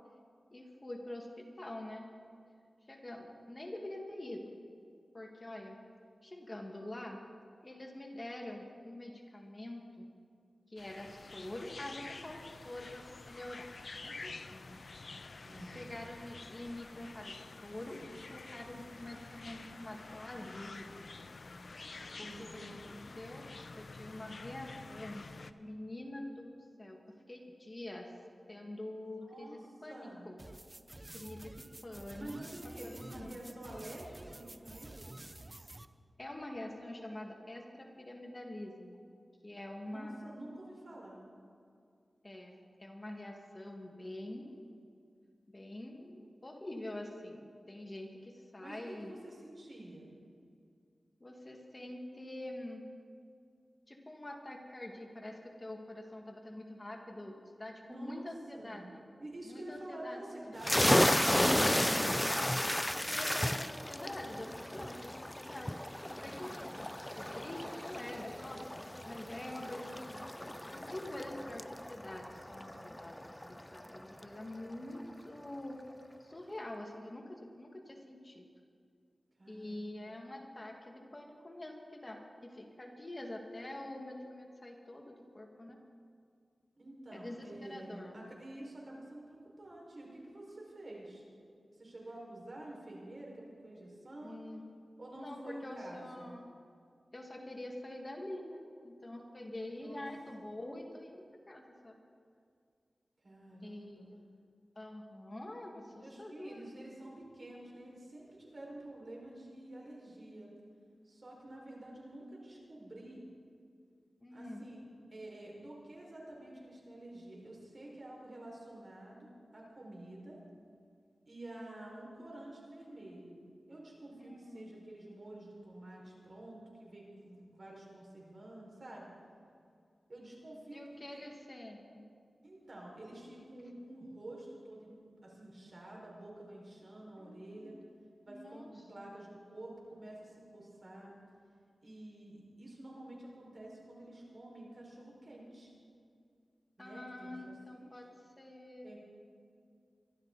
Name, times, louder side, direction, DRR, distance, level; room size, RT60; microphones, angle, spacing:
voice 1, 0.5-2.1 2.9-4.4 5.1-5.8 6.2-7.2 7.6-10.1 10.7-13.7 14.0-14.8 15.7-17.4 17.6-21.1 22.2-23.5 23.8-25.3 25.6-28.1 28.5-30.4 31.1-32.3 32.8-33.9 36.2-39.0 39.4-40.4 42.2-44.7 45.5-49.1 51.2-52.8 53.9-58.9 59.4-60.8 63.1-65.7 66.2-66.9 67.2-75.8 76.2-78.5 79.5-85.8 87.1-88.2 94.2-94.6 95.1-96.4 97.1-102.0 103.6-104.2 104.8-106.7 114.2-114.7 124.2-124.7 130.7-132.0 137.2-137.8 138.3-138.7 139.0-139.1 146.8-148.1 148.4-148.9, left 1 dB, 30° left, 1 dB, 1.8 m, -46 dB
sound 1, 10.8-25.5, left 3 dB, 60° left, 0.6 m, -49 dB
voice 2, 15.4-15.9 22.2-22.8 29.2-29.6 29.9-30.2 32.1-35.2 39.8-41.2 48.6-50.1 57.8-58.3 58.5-58.9 59.2-61.0 61.5-62.2 79.4-80.1 86.8-91.2 91.7-94.4 95.0-96.3 99.7-100.0 100.4-100.5 103.2-104.1 105.9-110.5 111.0-113.2 114.3-114.8 115.1-120.4 121.2-129.1 130.1-131.3 132.4-135.0 135.2-137.8 138.3-141.1 141.8-145.7 146.8-147.5 147.8-147.9 148.8-149.0, right 1 dB, 50° right, -3 dB, 5.1 m, -49 dB
sound 2, 30.4-35.9, right 1 dB, 25° right, 0.6 m, -50 dB
sound 3, 60.6-74.0, left 1 dB, 10° left, 0.3 m, -33 dB
23.5 x 12.5 x 4.0 m, 2.3 s
wide cardioid pair, 65°, 0 cm